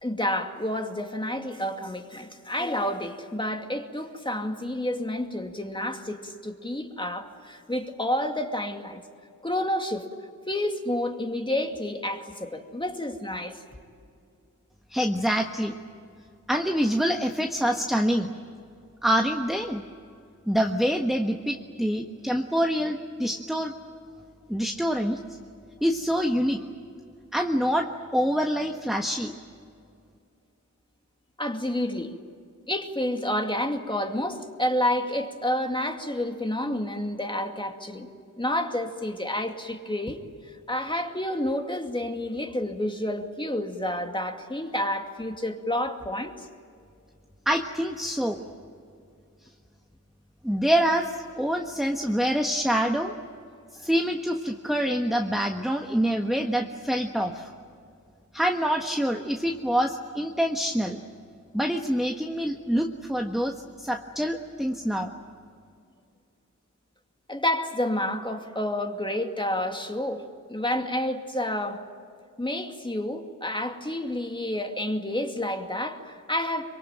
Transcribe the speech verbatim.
That was definitely a commitment. I loved it, but it took some serious mental gymnastics to keep up with all the timelines. Chrono Shift feels more immediately accessible, which is nice. Exactly. And the visual effects are stunning, aren't they? The way they depict the temporal distor- distortions is so unique and not overly flashy. Absolutely. It feels organic almost, uh, like it's a natural phenomenon they are capturing, not just C G I trickery. Uh, have you noticed any little visual cues uh, that hint at future plot points? I think so. There are own sense where a shadow seemed to flicker in the background in a way that felt off. I'm not sure if it was intentional, but it's making me look for those subtle things now. That's the mark of a great uh, show when it uh, makes you actively engage like that. I have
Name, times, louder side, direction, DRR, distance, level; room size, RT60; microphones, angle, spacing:
voice 1, 0.0-9.0 9.4-10.1 10.5-13.6 31.4-32.2 32.7-38.1 38.4-40.2 40.7-46.5 67.3-70.2 70.5-71.8 72.4-76.6, left 1 dB, 15° left, 4 dB, 2.4 m, -29 dB
voice 2, 14.9-15.7 16.5-18.3 19.0-19.8 20.5-23.7 24.5-25.2 25.8-26.6 27.3-29.3 47.4-48.4 50.4-53.1 53.7-57.5 58.3-61.0 61.5-65.1, equal, ahead, 3 dB, 1.3 m, -26 dB
24.5 x 23.0 x 9.0 m, 2.4 s
wide cardioid pair, 75°, 32 cm